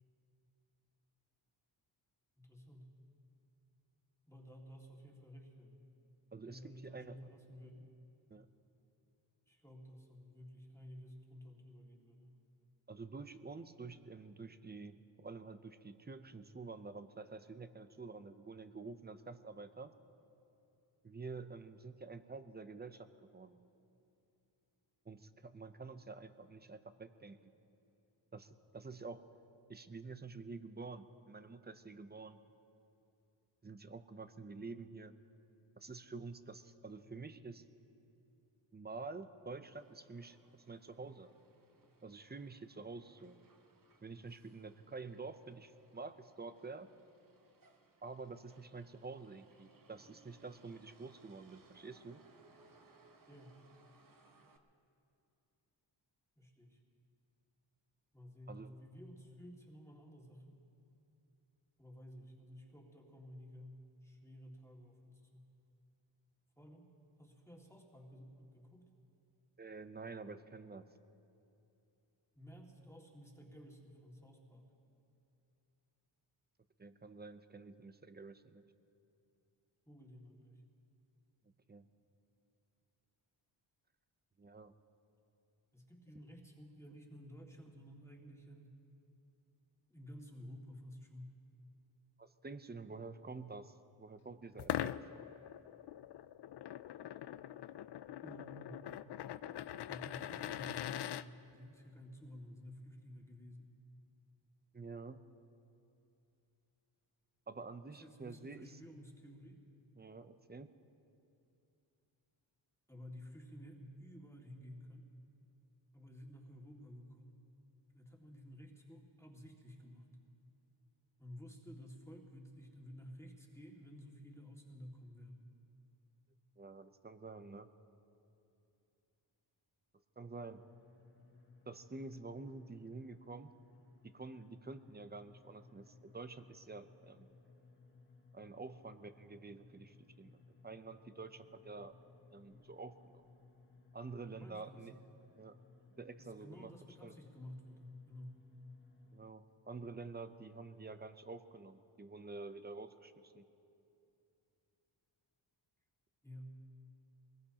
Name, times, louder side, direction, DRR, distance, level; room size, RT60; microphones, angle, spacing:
voice 1, 2.4-2.9 4.3-5.8 6.5-7.9 9.5-12.4 53.3-53.6 56.4-56.8 58.1-60.6 61.8-65.5 66.6-66.9 67.2-68.9 72.4-74.7 79.9-80.6 85.7-88.8 89.9-91.4 98.2-98.9 99.9-101.1 101.5-103.7 107.9-109.6 112.9-115.1 115.9-117.4 117.9-120.2 121.2-125.5 144.3-144.9 146.2-148.4 156.2-156.6, equal, 5° left, -1 dB, 2.0 m, -53 dB
voice 2, 6.3-7.3 8.3-8.5 12.9-19.9 21.0-23.6 25.1-27.5 28.3-29.3 29.7-32.4 33.6-35.2 35.8-37.6 38.7-41.3 42.0-43.4 44.0-46.9 48.0-52.2 58.5-58.7 69.6-70.9 76.8-78.6 81.7-81.9 84.4-84.7 92.2-95.0 104.7-105.3 107.5-108.8 110.0-110.7 126.6-127.7 130.2-130.6 131.7-133.5 134.0-137.3 138.3-141.9 142.3-143.2 143.9-144.9 145.4-145.6 145.9-146.7 147.0-147.1 149.1-153.5, right 4 dB, 20° right, 11 dB, 0.7 m, -49 dB
Motor vehicle (road), 39.7-54.6, right 3 dB, 40° right, 1.2 m, -68 dB
sound 1, 94.6-101.2, left 12 dB, 60° left, 0.5 m, -42 dB
sound 2, 130.5-149.3, left 4 dB, 25° left, 1.5 m, -63 dB
23.0 x 20.5 x 2.9 m, 2.7 s
cardioid pair, 65°, 49 cm